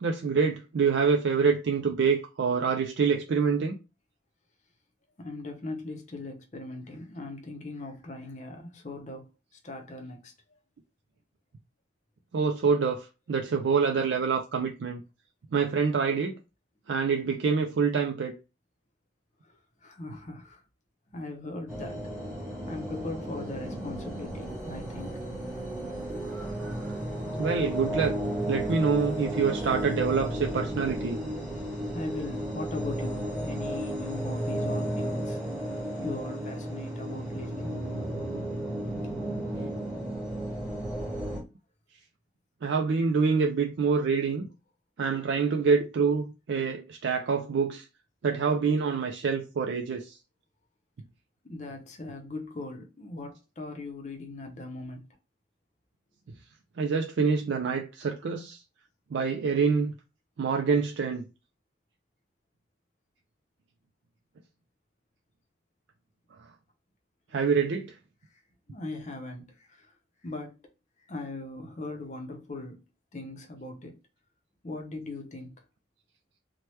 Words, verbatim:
That's great. Do you have a favorite thing to bake or are you still experimenting? I'm definitely still experimenting. I'm thinking of trying a sourdough starter next. Oh, sort of. That's a whole other level of commitment. My friend tried it and it became a full time pet. I've heard that. I'm prepared for the responsibility, I think. Well, good luck. Let me know if your starter develops a personality. I will. What about you? Any new hobbies or things you are passionate about lately? I have been doing a bit more reading. I am trying to get through a stack of books that have been on my shelf for ages. That's a good goal. What are you reading at the moment? I just finished The Night Circus by Erin Morgenstern. Have you read it? I haven't, but I've heard wonderful things about it. What did you think?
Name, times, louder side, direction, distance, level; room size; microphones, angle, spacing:
voice 1, 0.0-3.8 12.3-15.0 15.5-16.4 16.9-18.4 26.3-27.0 27.4-28.2 28.5-31.2 42.6-44.5 45.0-47.9 48.2-50.2 56.8-58.6 59.1-59.9 60.4-61.2 67.3-67.9, right 5 dB, 70° right, 0.4 m, -26 dB
voice 2, 5.2-9.3 9.6-10.3 19.4-20.6 21.1-22.0 22.7-25.2 31.1-35.7 36.0-37.7 51.4-55.0 68.7-69.9 70.2-70.6 71.1-72.8 73.1-74.0 74.6-75.5, left 2 dB, 35° left, 0.6 m, -39 dB
sound 1, 21.7-41.4, right 1 dB, 10° right, 1.4 m, -33 dB
2.9 x 2.2 x 3.1 m
head